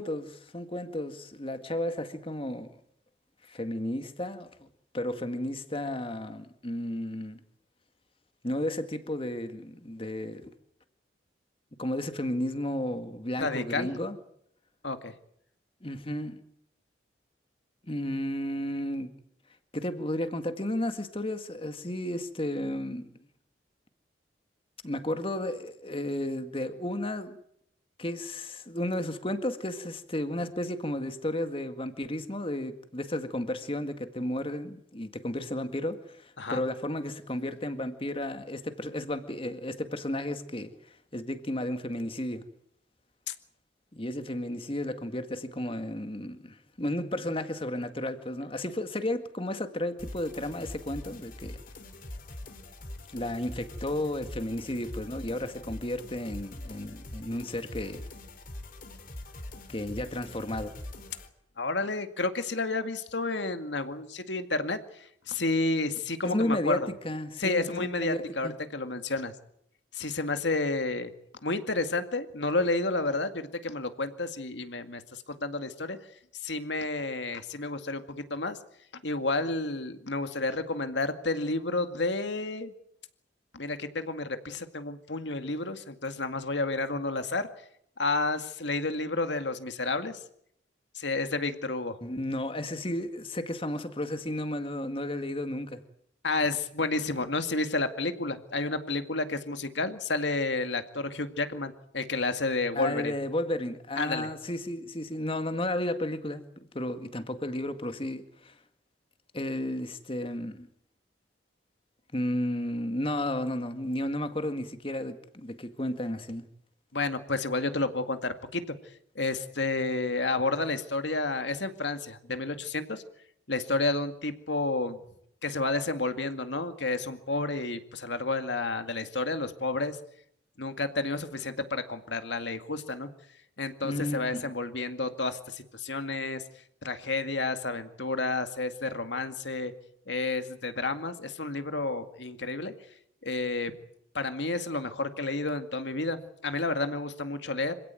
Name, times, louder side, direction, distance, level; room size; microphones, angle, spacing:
voice 1, 0.0-2.7 3.4-4.7 4.9-7.4 8.4-10.5 11.8-14.2 15.8-16.4 17.9-19.1 19.7-23.1 24.8-27.4 28.0-42.4 43.9-51.6 53.1-58.0 59.7-60.7 66.2-66.8 67.0-68.5 92.0-95.8 102.7-108.6 109.3-110.7 112.1-116.5 133.8-134.5, left 1 dB, 30° left, 1.9 m, -33 dB
voice 2, 13.4-13.9 14.8-15.1 36.4-36.6 43.3-43.4 61.6-66.9 67.4-69.3 69.9-71.1 71.4-76.0 76.4-78.6 79.0-82.7 83.5-87.5 88.0-90.2 91.0-92.0 96.2-103.1 104.0-104.3 116.9-118.8 119.2-123.0 123.5-125.0 125.4-130.0 130.6-133.1 133.6-136.4 136.8-139.7 140.1-142.7 143.2-143.7 144.1-147.7, left 3 dB, 75° left, 2.1 m, -30 dB
sound 1, 50.0-61.3, left 1 dB, 50° left, 3.0 m, -43 dB
26.5 x 16.5 x 9.2 m
head